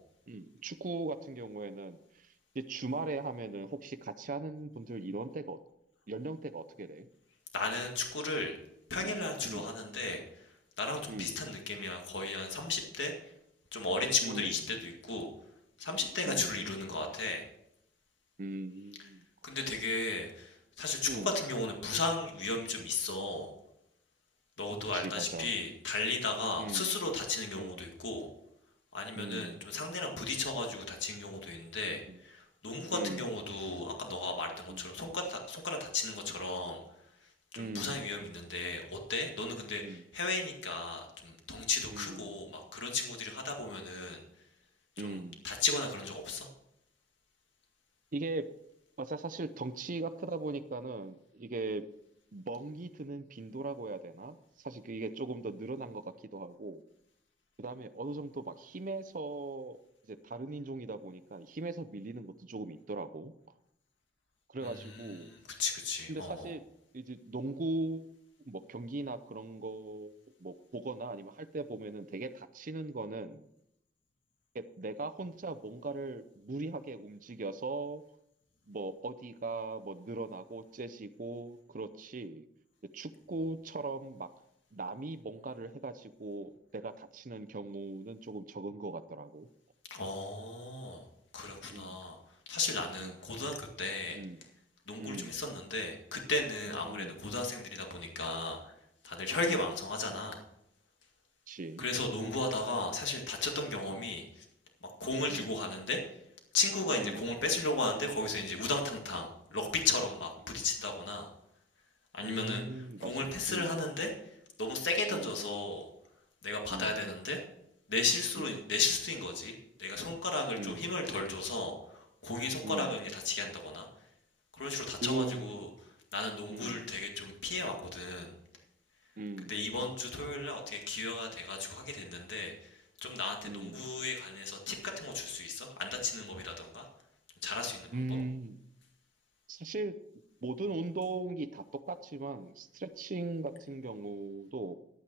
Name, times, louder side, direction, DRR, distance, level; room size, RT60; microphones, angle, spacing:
voice 1, 0.3-2.3 2.5-5.6 6.1-7.1 9.0-9.2 9.4-9.8 11.1-11.4 14.2-14.5 16.3-16.6 18.4-19.2 21.1-21.3 24.9-25.5 26.6-27.0 27.6-27.8 29.2-29.6 32.1-32.2 32.9-33.3 34.7-34.9 37.6-38.1 39.8-40.0 41.9-42.4 45.0-45.4 48.1-48.4 49.0-51.8 52.3-56.8 57.6-59.8 60.1-63.3 64.5-65.3 66.1-66.6 66.9-68.1 68.5-73.5 74.5-78.0 78.7-82.4 82.9-84.3 84.7-89.5 91.7-92.0 93.0-93.1 94.1-94.4 95.0-95.4 96.9-97.2 99.5-99.6 101.5-101.9 103.9-104.0 105.3-105.5 107.0-107.2 110.5-110.6 112.2-113.8 115.1-115.3 116.7-117.0 118.4-118.6 120.6-120.8 122.6-123.0 125.0-125.5 126.5-126.9 129.2-129.6 133.4-133.9 137.9-138.6 139.5-140.0 140.4-144.7, right 2 dB, 45° right, 13 dB, 0.6 m, -39 dB
voice 2, 7.5-8.6 8.9-10.5 10.8-13.3 13.7-15.3 15.8-17.5 19.4-23.5 24.6-28.3 28.9-36.8 37.5-44.2 45.0-46.5 64.6-66.5 89.9-91.0 91.3-92.2 92.5-94.2 94.9-98.7 99.0-100.4 101.8-104.5 105.0-106.0 106.5-111.3 112.1-112.6 113.0-115.9 116.4-117.4 117.9-123.9 124.5-125.7 126.1-128.3 129.5-136.9 137.4-138.2, left 3 dB, 90° left, 2 dB, 2.0 m, -35 dB
11.5 x 8.9 x 4.7 m, 0.78 s
head